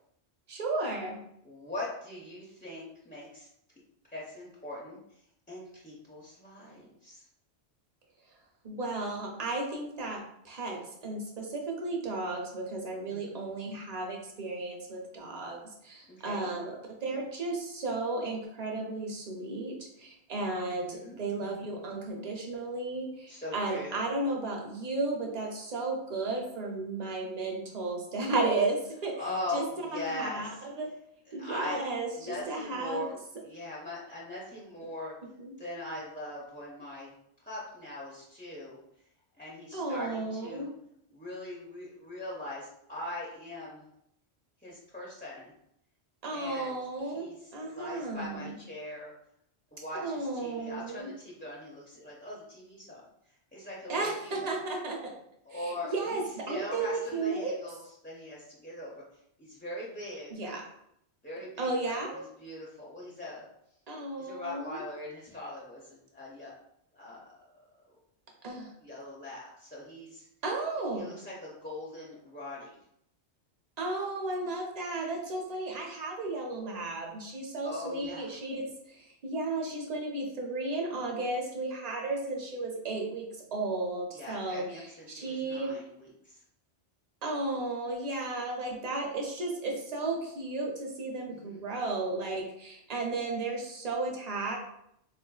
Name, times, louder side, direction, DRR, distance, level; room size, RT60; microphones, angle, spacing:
voice 1, 0.5-1.2 8.6-16.7 17.0-29.1 29.5-29.6 29.9-30.9 31.3-33.1 35.4-35.5 39.7-40.7 46.2-48.6 50.0-51.1 53.9-55.1 55.5-57.6 60.3-60.6 61.6-62.2 63.9-64.8 68.4-68.7 70.4-71.1 73.8-78.6 78.9-84.9 85.1-85.7 87.2-94.6, right 2 dB, 45° right, 0 dB, 0.7 m, -34 dB
voice 2, 1.4-3.5 4.1-5.0 5.5-7.2 13.1-13.4 16.1-16.5 20.7-21.2 23.3-24.0 29.1-30.6 31.3-31.9 32.1-33.1 33.4-35.1 35.6-37.1 37.4-38.8 39.4-40.7 41.1-43.9 44.6-45.5 46.3-49.1 49.7-53.0 53.5-54.5 55.5-56.2 56.5-59.0 59.4-60.4 61.2-63.5 64.2-66.5 66.9-67.5 68.8-70.3 71.0-72.8 77.6-78.3 84.1-86.4 91.3-91.6, left 1 dB, 15° left, -5 dB, 0.4 m, -41 dB
4.1 x 2.4 x 2.3 m, 0.74 s
omnidirectional pair, 1.1 m